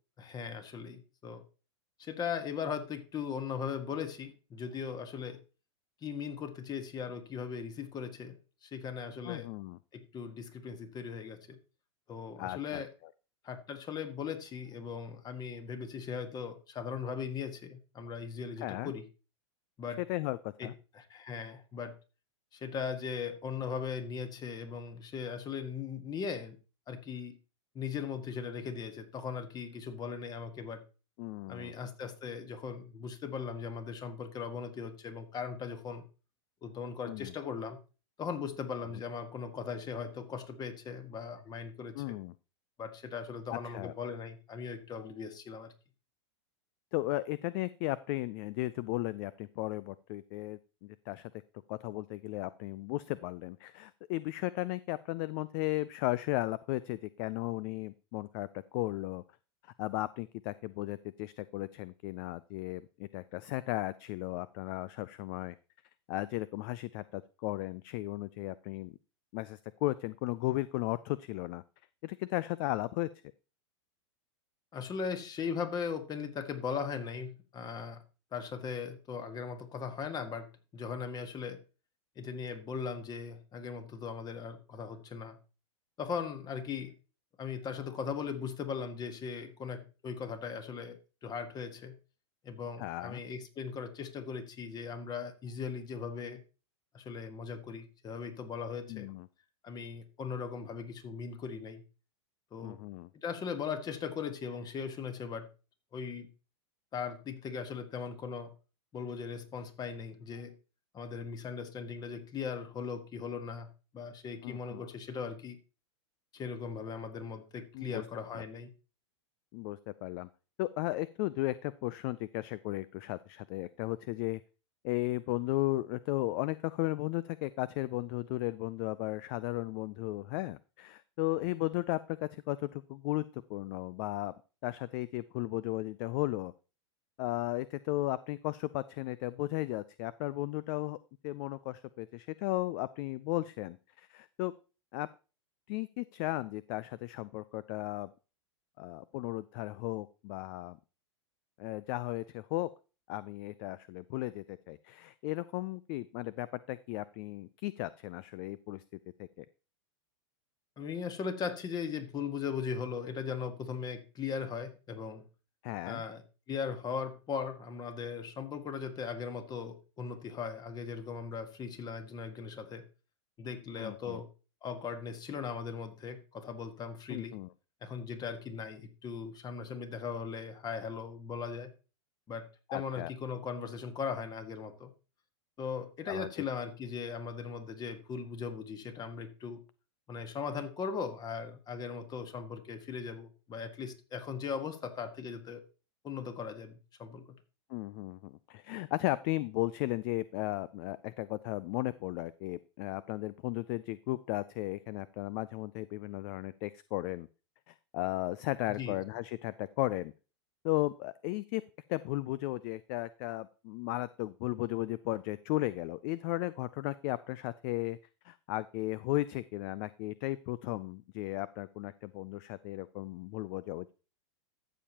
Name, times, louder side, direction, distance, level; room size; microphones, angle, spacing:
voice 1, 0.2-1.4 2.0-5.4 6.0-8.4 8.6-9.5 9.9-11.6 12.1-12.9 13.4-19.0 19.8-20.0 20.6-21.9 22.5-26.6 26.9-27.4 27.7-30.8 31.5-36.0 36.6-37.8 38.2-42.2 42.8-45.7 74.7-78.0 78.3-81.6 82.1-85.4 86.0-86.9 87.4-92.0 92.4-96.4 96.9-99.1 99.6-101.8 102.5-102.8 103.1-105.5 105.9-106.3 106.9-108.5 108.9-110.5 110.9-115.6 116.3-118.7 160.8-165.2 165.8-166.2 166.5-172.8 173.4-174.3 174.6-177.4 177.8-181.7 182.3-184.9 185.6-189.6 190.1-195.6 196.0-197.2 208.8-209.0, left 6 dB, 25° left, 1.4 m, -39 dB
voice 2, 9.2-9.8 12.4-12.8 18.6-18.9 20.1-20.7 31.2-31.7 37.1-37.3 41.9-42.3 43.5-43.9 46.9-51.3 51.7-58.5 58.7-59.2 59.6-65.5 66.1-68.9 69.3-71.6 72.0-73.1 92.8-93.2 98.9-99.3 102.6-103.1 114.4-114.9 117.7-118.0 118.3-118.4 119.5-120.3 120.6-124.4 124.8-134.3 134.6-136.5 137.2-141.0 141.2-144.5 144.9-145.1 145.7-148.1 148.8-150.8 151.6-152.7 153.1-158.8 159.2-159.5 165.6-166.0 173.8-174.2 177.1-177.5 182.7-183.1 186.1-186.3 197.7-207.3 207.7-210.1 210.6-211.6 211.9-218.0 218.2-223.9, left 18 dB, 45° left, 0.4 m, -35 dB
13.0 x 7.2 x 2.9 m
hypercardioid pair, 120°, 15 cm